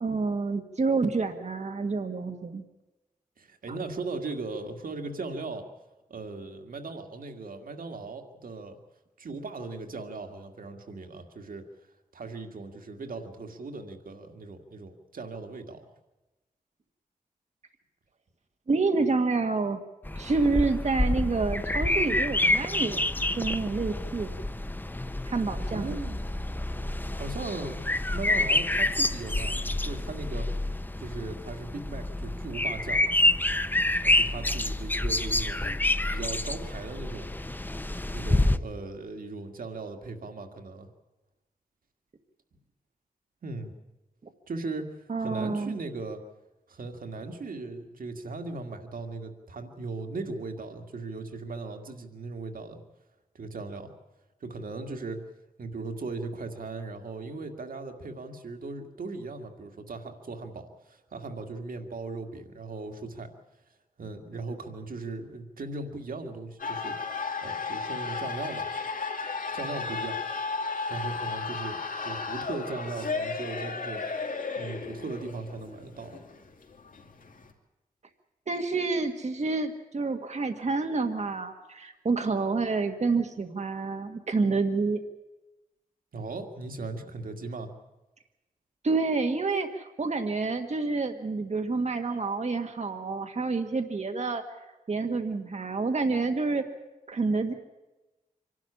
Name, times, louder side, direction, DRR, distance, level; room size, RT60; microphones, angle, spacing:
voice 1, 0.0-2.6 18.7-19.8 20.2-23.1 23.4-24.3 25.3-25.9 45.1-45.8 78.5-85.0 88.8-94.4 94.9-96.7 97.1-97.5, right 3 dB, 55° right, 6 dB, 1.7 m, -28 dB
voice 2, 3.4-5.7 6.1-8.8 9.2-11.7 12.1-15.9 25.6-26.2 27.1-27.9 28.1-30.5 31.0-33.1 34.0-35.6 36.1-37.4 38.1-40.9 43.4-43.7 44.5-46.2 46.7-52.8 53.3-53.9 54.4-55.2 55.6-63.3 64.0-67.1 67.4-68.7 69.5-70.2 70.9-74.0 74.6-76.2 86.1-87.7, right 3 dB, 85° right, 6 dB, 2.0 m, -38 dB
sound 1, 20.0-38.6, left 1 dB, 15° left, 0.8 m, -28 dB
sound 2, 66.6-77.5, left 4 dB, 75° left, 2.7 m, -34 dB
26.0 x 12.0 x 9.9 m, 1.1 s
wide cardioid pair, 90°, 14 cm